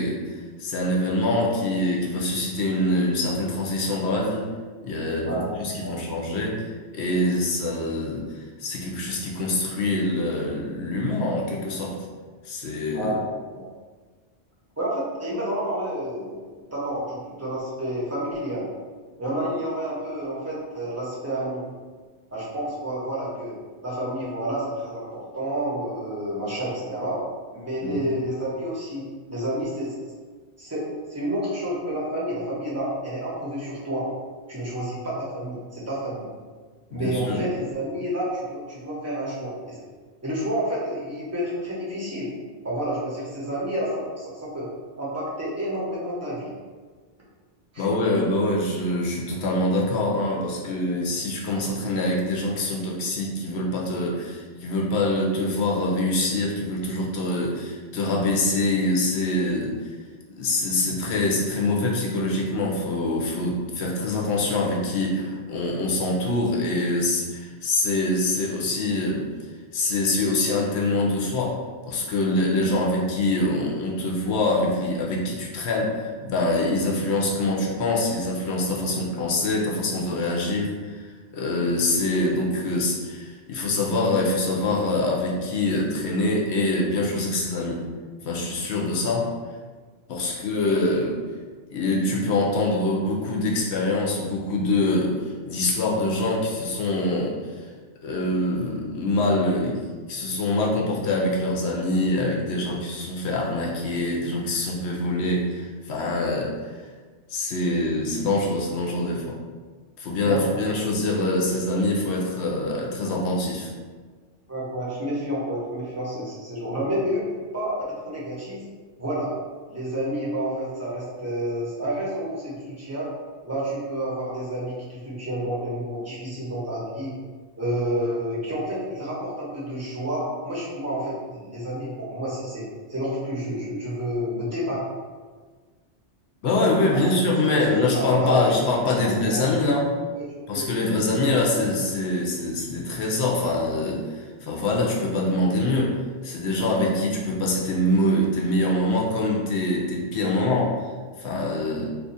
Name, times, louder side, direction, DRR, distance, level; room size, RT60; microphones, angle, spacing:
voice 1, 0.0-4.5 4.8-12.1 12.4-13.1 27.8-28.0 36.9-37.5 47.8-60.0 60.3-87.9 88.2-89.3 90.1-91.2 91.7-97.7 98.0-106.9 107.3-109.4 110.0-113.7 136.4-139.8 140.5-151.9, left 2 dB, 70° left, -2 dB, 0.9 m, -25 dB
voice 2, 14.8-18.7 19.2-21.6 22.3-23.6 23.8-27.2 27.5-29.0 29.3-30.0 30.6-34.0 34.5-36.3 36.9-39.8 40.2-42.3 42.6-44.7 45.0-46.5 47.7-47.9 110.2-110.6 114.5-117.2 117.5-117.8 118.0-118.6 119.0-119.3 119.7-123.1 123.4-127.1 127.6-134.8 136.9-137.0 137.5-137.6 137.9-138.6 139.0-139.7 140.2-140.7, right 1 dB, 15° right, -7 dB, 0.8 m, -29 dB
2.8 x 2.4 x 4.0 m, 1.4 s
omnidirectional pair, 1.2 m